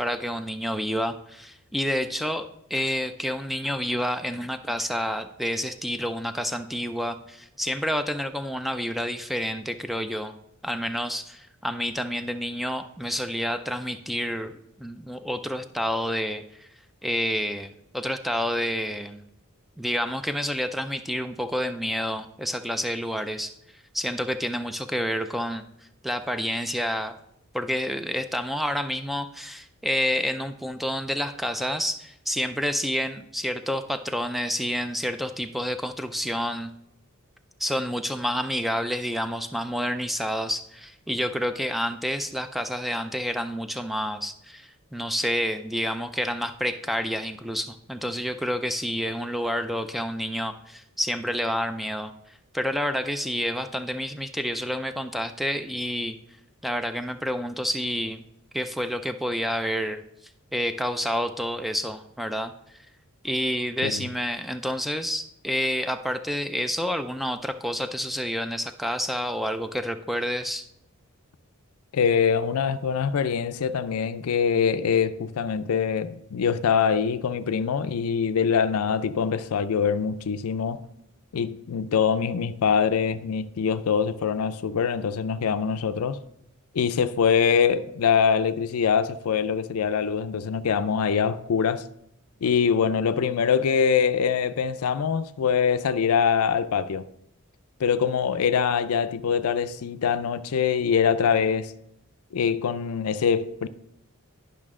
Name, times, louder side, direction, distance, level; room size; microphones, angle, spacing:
voice 1, 0.0-2.5 2.7-10.3 10.6-14.5 14.8-16.7 17.0-19.2 19.8-23.5 23.9-25.6 26.0-27.1 27.5-36.7 37.6-52.1 52.5-56.2 56.6-58.2 58.5-60.0 60.5-62.5 63.2-70.7, equal, ahead, 0.3 m, -29 dB
voice 2, 71.9-80.8 81.3-86.2 86.7-91.9 92.4-97.0 97.8-101.7 102.3-103.7, left 6 dB, 80° left, 0.4 m, -24 dB
10.5 x 5.7 x 3.6 m
head